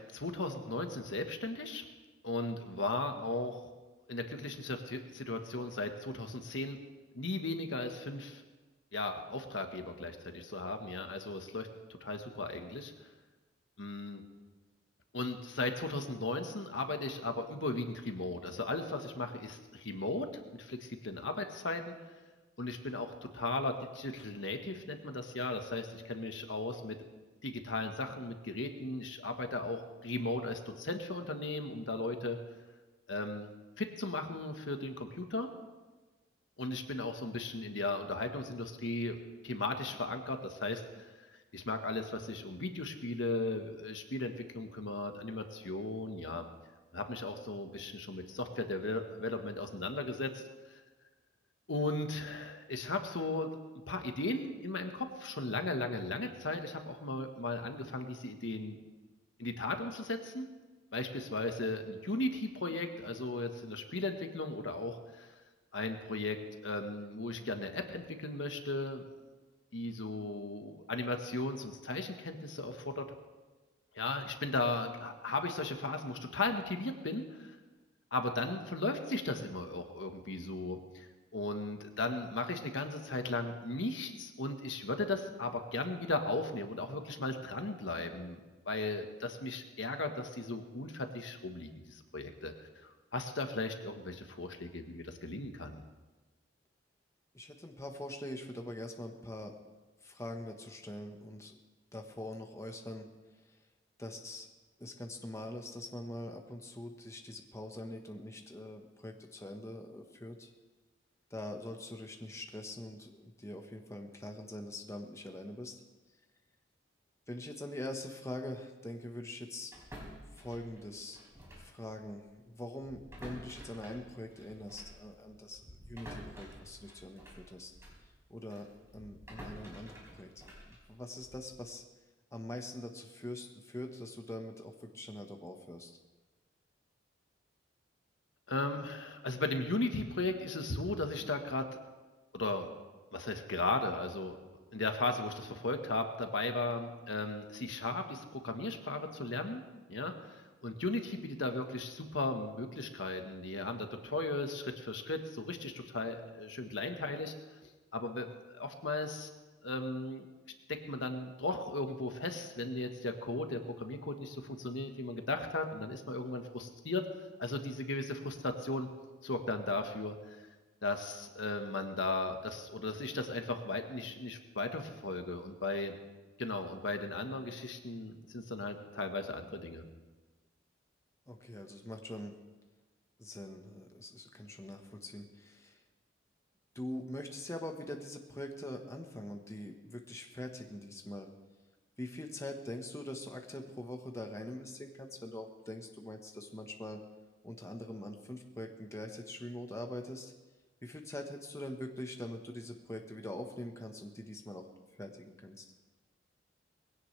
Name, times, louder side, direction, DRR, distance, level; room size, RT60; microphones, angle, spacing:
voice 1, 0.0-1.8 2.2-3.7 4.1-6.8 7.1-8.4 8.9-11.7 12.0-12.9 13.8-14.2 15.1-21.9 22.6-27.0 27.4-32.4 33.1-33.5 33.8-35.5 36.6-39.2 39.4-41.1 41.5-46.5 46.9-50.4 50.7-50.8 51.7-53.5 53.9-58.8 59.4-60.5 60.9-65.3 65.7-66.4 66.6-69.0 69.7-73.0 73.9-77.6 78.1-81.1 81.3-88.4 88.6-95.9 138.5-141.7 142.3-142.7 143.1-144.4 144.7-149.6 149.9-157.3 157.6-159.3 159.6-160.3 160.7-167.1 167.4-168.9 169.2-170.1 170.8-176.0 176.4-179.8, left 2 dB, 80° left, 6 dB, 1.3 m, -36 dB
voice 2, 97.3-99.6 100.0-101.6 101.9-103.1 104.0-104.5 104.8-110.5 111.3-115.8 117.3-119.7 120.3-121.2 121.6-125.6 125.9-127.7 128.3-128.7 128.9-130.3 130.7-131.8 132.3-135.9 181.3-182.3 183.2-185.8 186.7-191.3 192.0-197.0 197.4-200.3 200.8-204.7 205.0-205.7, left 1 dB, 15° left, 3 dB, 1.2 m, -43 dB
sound 1, 119.7-121.8 122.0-122.2 122.8-128.1 128.5-131.6, equal, 15° right, 4.7 m, -50 dB
20.5 x 17.0 x 3.3 m, 1.2 s
head